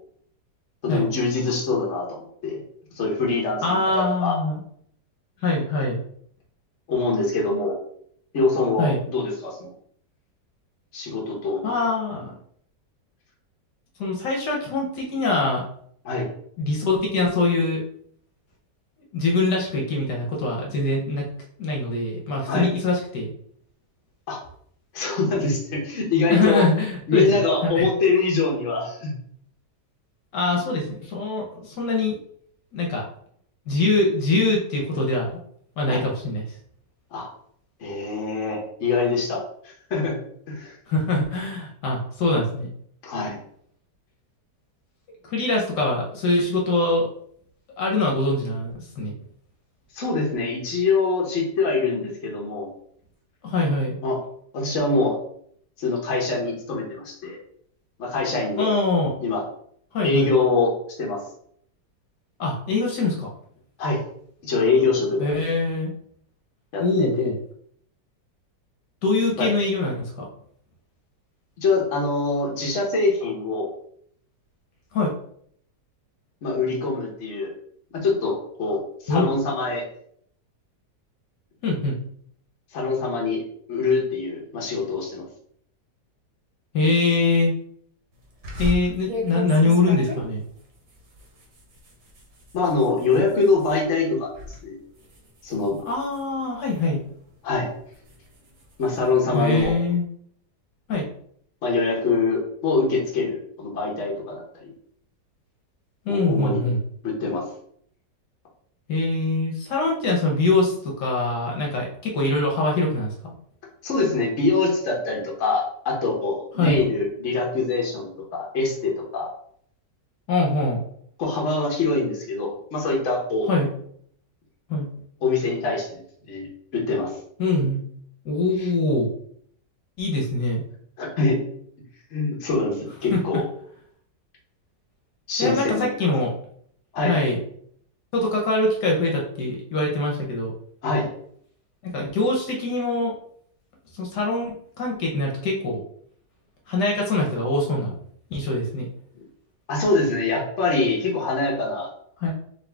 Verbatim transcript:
とてもはい。充実しそうだなと思って、そういうフリーランスの方とかああ、はい、はい、思うんですけども、りょうさんははい。どうですか、その仕事と。ああ、その最初は基本的にははい、理想的なそういう自分らしく生きるみたいなことは全然なく、ないので、まあ普通にはい。忙しくて。あ、そうなんですね。意外とみんなそうです。が思っはい。ている以上には。ああ、そうですね。その、そんなになんか自由、自由っていうことでは、まあないかはい。もしれないです。あ、ええ、意外でした。あ、そうなんですね。はい。フリーランスとかはそういう仕事あるのはご存知なんですね。そうですね。一応知ってはいるんですけども、はいはい。まあ、私はもう普通の会社に勤めてまして、まあ、会社員あであ、は今営いはい。業をしてます。あ、営業してるんですか？はい。一応営業職へでえ。やおってて、おお。どういうまあ、系の営業なんですか？一応、あのー自社製品を、はい。まあ、売り込むっていう、まあ、ちょっとこう、サロンお、様へ、うんうん。サロン様に売るっていう、まあ、仕事をしてます。へえ。えー、な、な何を売るんですかね？まあ、あの、予約の媒体とかですね。その、ああー、はいはい。はい。まあ、サロンへ様の、え。はい。まあ、予約を受け付ける、この媒体とかだったりうんうんうを主にん。売ってます。えー、サロンっていうのはその美容室とか、なんか結構いろいろ幅広くなんですか？そうですね。美容室だったりとか、あとこう、はい。ネイル、リラクゼーションとか、エステとか、うんうん。こう幅は広いんですけど、まあそういったこう、はい。はい。お店に対してですね、売ってます。うん。おお、いいですね。はい。そうなんですよ。結構、新いや、なんかさっき鮮な。も、はい。はい、人と関わる機会増えたって言われてましたけど、はい。なんか業種的にも、そのサロン関係になると結構華やかそうな人が多そうな印象ですね。あ、そうですね。やっぱり結構華やかなはい。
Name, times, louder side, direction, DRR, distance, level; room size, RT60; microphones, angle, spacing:
voice 1, 0.8-2.6 2.9-4.4 6.9-7.8 8.3-9.7 10.9-11.7 16.0-16.3 22.5-22.7 24.3-24.4 24.9-26.6 27.1-29.1 35.9-36.0 37.1-37.3 37.8-40.2 40.5-40.8 43.0-43.4 49.9-52.7 54.0-54.2 54.5-55.2 55.8-57.4 58.0-58.7 59.2-59.4 60.0-61.2 63.8-64.0 64.4-65.3 66.7-67.3 69.4-69.5 71.6-73.7 76.4-77.5 77.9-79.8 82.7-83.4 83.7-85.2 92.5-94.3 94.6-94.8 95.4-95.8 97.4-97.7 98.8-99.7 101.6-104.7 106.1-106.6 107.0-107.5 113.8-119.3 121.2-123.5 125.2-126.0 126.3-126.5 126.7-127.1 131.0-131.4 132.1-133.4 135.3-135.9 136.9-137.2 140.8-141.1 149.7-151.9, left 3 dB, 50° left, -2 dB, 1.2 m, -24 dB
voice 2, 3.6-4.6 5.4-6.0 8.8-9.0 11.6-12.3 14.0-15.6 16.6-17.8 19.1-21.3 21.6-23.3 26.3-27.9 30.3-32.2 32.7-33.0 33.7-35.4 35.8-36.4 40.9-42.7 45.3-47.1 47.8-49.1 53.4-54.0 58.6-59.2 59.9-60.3 62.4-63.3 65.2-65.9 66.8-67.4 69.0-70.3 74.9-75.1 79.1-79.3 81.6-82.0 86.7-87.5 88.6-90.4 95.9-97.0 99.3-100.1 100.9-101.1 106.0-106.8 108.9-113.3 116.6-116.8 120.3-120.8 123.5-123.7 124.7-124.9 127.4-127.8 128.2-129.1 130.0-130.6 133.1-133.2 135.4-136.3 137.0-137.4 138.1-140.5 141.8-143.1 143.9-145.8 146.7-147.9 148.3-148.9 152.2-152.3, left 2 dB, 70° left, -1 dB, 1.4 m, -23 dB
sound 1, 88.4-93.8 94.2-94.6 95.0-97.0 97.5-99.7, left 1 dB, 50° right, 0.9 m, -35 dB
4.0 x 2.6 x 3.3 m, 0.64 s
omnidirectional pair, 1.9 m